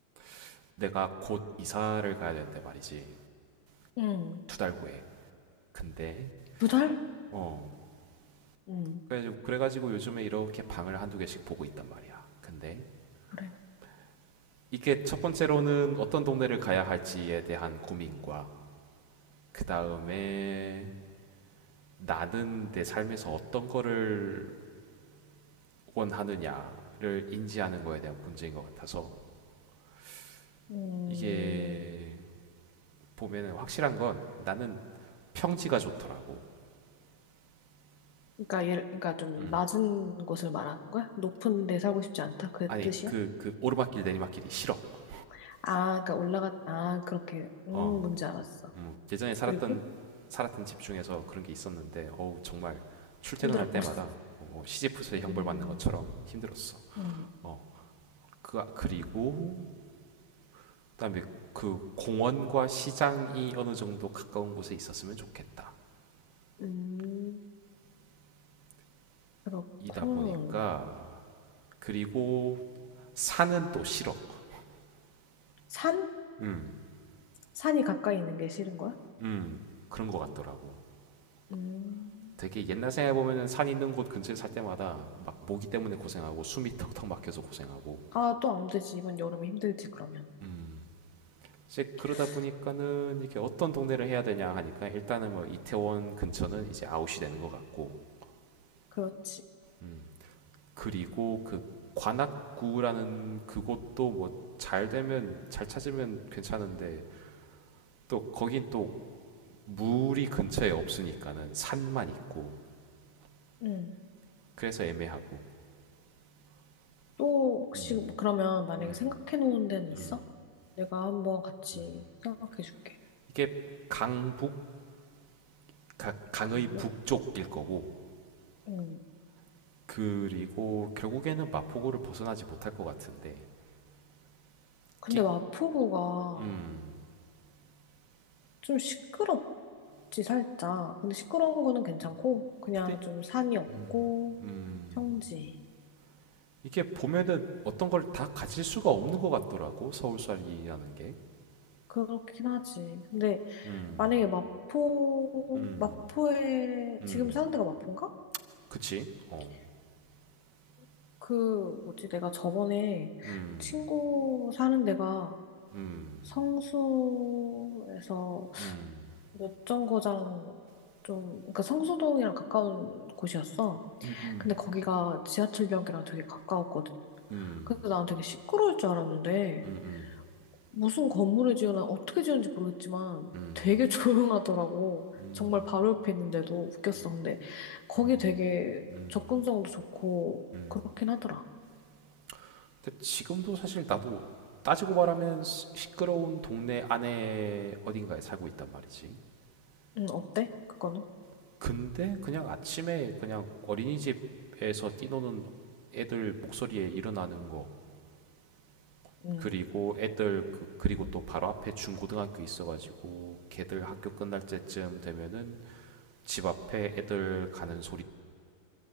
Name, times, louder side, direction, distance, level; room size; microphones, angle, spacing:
voice 1, 0.2-3.1 4.5-5.0 5.7-6.6 7.3-7.7 9.1-12.9 13.3-13.4 13.8-14.1 14.7-18.7 19.5-20.9 22.0-24.5 25.9-29.2 29.9-30.5 31.1-32.2 33.2-36.4 39.4-39.6 42.7-45.2 47.7-48.1 48.7-49.8 50.3-57.9 58.4-59.7 60.5-61.2 61.6-65.7 69.8-71.2 71.8-72.6 73.0-74.7 76.4-76.7 79.2-79.6 79.9-80.8 82.4-88.0 90.4-90.9 91.4-98.3 99.8-100.4 100.8-101.6 102.0-102.3 102.6-104.3 104.6-107.6 108.1-108.9 109.7-112.6 114.6-115.5 117.7-118.1 118.8-119.2 119.9-120.2 121.7-122.0 123.3-123.5 123.9-124.5 126.0-127.9 129.9-133.4 135.1-135.2 136.4-137.0 142.9-143.0 143.7-143.9 144.4-145.1 146.6-147.4 147.8-151.1 153.6-154.1 155.6-156.0 157.0-157.4 158.7-159.6 163.2-163.8 165.7-166.4 168.6-169.2 174.0-174.5 177.3-177.7 179.6-180.2 183.3-183.7 185.2-185.6 188.0-188.2 188.9-189.2 190.5-190.8 192.3-194.3 194.6-199.2 201.6-204.2 204.5-205.5 205.9-207.7 209.4-216.0 216.3-218.0, right 8 dB, 90° right, 2.7 m, -34 dB
voice 2, 4.0-4.4 6.6-7.0 8.7-9.0 13.3-13.5 30.7-31.9 38.5-43.1 45.3-48.7 49.5-49.8 53.4-53.9 55.2-55.8 57.0-57.3 66.6-67.4 69.5-69.6 69.9-70.6 75.7-76.1 77.6-79.0 81.5-82.4 88.1-90.3 92.1-92.2 99.0-99.4 113.6-113.9 117.2-120.2 120.8-123.0 126.5-126.8 128.7-129.0 135.0-136.6 138.6-139.5 140.1-144.4 145.0-145.6 151.9-158.1 161.2-165.4 166.2-168.8 169.3-170.6 171.1-176.9 177.3-180.1 180.7-183.3 183.6-185.0 185.3-188.8 189.1-190.4 190.7-191.4 200.0-200.5 200.8-201.0 209.2-209.5, left 9 dB, 85° left, 2.6 m, -31 dB
26.5 x 25.0 x 8.3 m
omnidirectional pair, 3.4 m